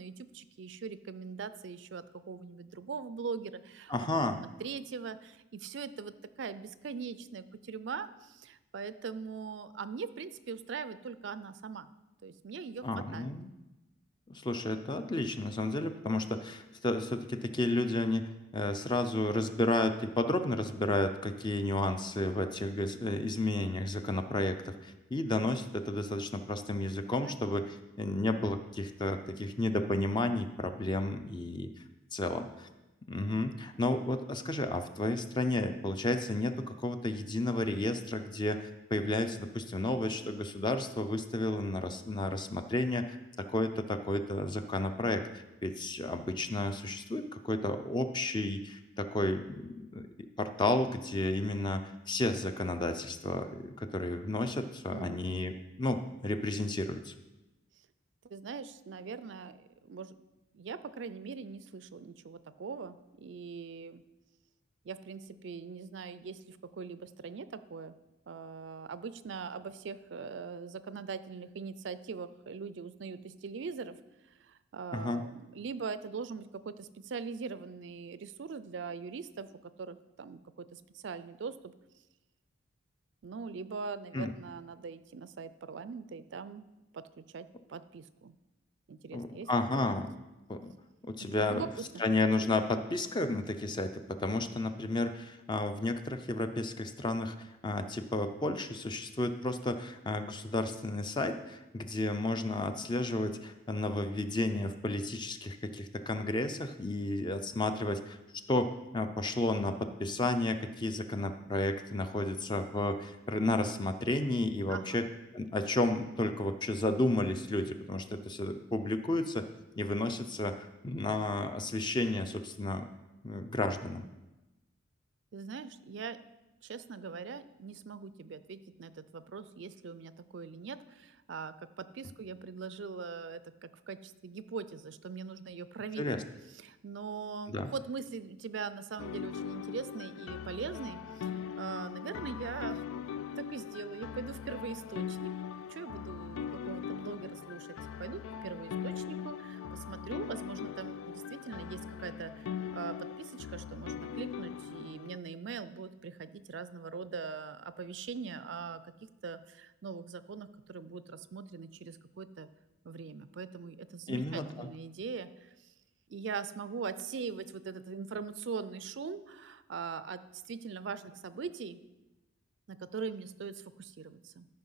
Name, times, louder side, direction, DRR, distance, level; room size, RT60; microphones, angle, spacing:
voice 1, 0.0-3.9 4.3-11.9 12.2-13.3 27.2-27.3 54.9-55.2 58.2-60.2 60.5-64.0 64.8-68.0 68.3-74.0 74.4-81.7 83.2-86.7 86.9-88.3 88.9-90.0 91.2-92.0 114.7-115.0 125.3-126.2 126.6-136.1 136.6-142.8 143.4-145.3 145.7-158.8 159.2-162.5 162.8-165.7 166.1-171.8 172.7-174.5, right 5 dB, 60° right, 14 dB, 0.4 m, -41 dB
voice 2, 3.9-4.4 12.8-13.5 14.3-31.7 32.1-32.7 33.1-50.1 50.4-55.5 55.8-57.1 74.9-75.2 84.1-84.3 89.1-90.2 90.5-90.7 91.0-91.6 92.0-108.2 108.5-115.0 115.3-119.4 119.8-122.9 123.2-124.0 136.0-136.2 137.5-137.7 164.1-164.7, left 2 dB, 20° left, 9 dB, 0.5 m, -32 dB
sound 1, 139.0-155.2, left 8 dB, 85° left, 0.3 m, -40 dB
13.0 x 5.2 x 5.6 m, 1.0 s
head